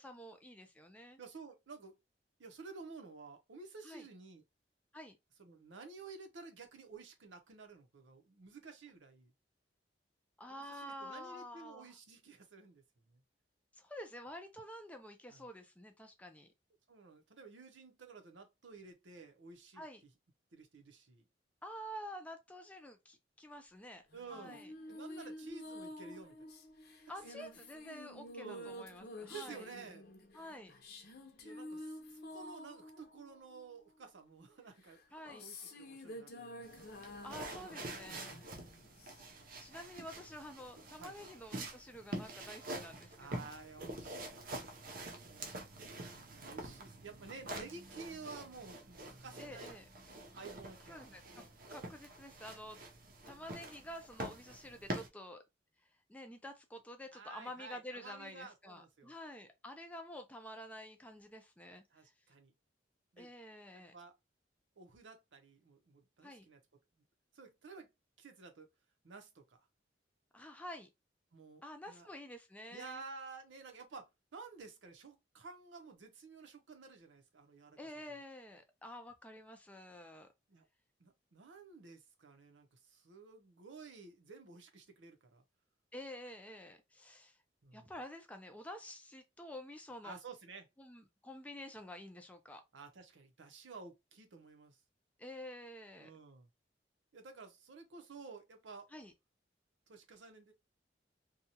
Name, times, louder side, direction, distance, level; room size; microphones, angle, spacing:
voice 1, 0.0-1.2 3.8-4.0 4.9-5.2 10.4-11.9 13.7-16.5 19.8-20.0 21.6-24.0 24.3-24.7 27.1-29.6 30.3-30.7 35.1-35.4 37.2-38.4 39.6-43.5 49.4-49.8 50.9-51.4 51.7-52.8 53.3-55.4 56.1-62.1 63.2-63.9 66.2-66.5 70.3-70.9 71.6-73.0 77.8-80.3 85.9-87.4 87.7-90.2 90.8-92.6 95.2-96.1 98.9-99.1, equal, 10° left, 0.4 m, -49 dB
voice 2, 1.2-2.0 2.4-4.4 5.4-9.3 10.5-13.2 15.3-15.5 16.9-19.8 20.5-21.2 24.1-26.4 26.9-27.0 27.3-27.4 28.3-28.8 29.2-30.1 31.4-36.7 38.0-38.5 41.0-41.1 43.2-45.6 46.3-49.8 50.4-51.2 57.1-59.1 61.7-62.5 63.1-63.3 63.7-64.2 64.8-66.6 67.3-67.9 68.2-68.7 69.0-69.6 71.3-72.1 72.7-77.8 80.5-80.7 81.0-85.4 87.6-87.9 90.0-90.7 92.7-94.8 96.0-96.5 97.1-98.9 99.9-100.5, right 4 dB, 85° right, 0.7 m, -52 dB
sound 1, 24.1-34.0 34.8-39.5, left 1 dB, 55° left, 0.7 m, -50 dB
sound 2, 36.6-55.1, right 1 dB, 50° right, 0.6 m, -47 dB
2.8 x 2.3 x 2.8 m
head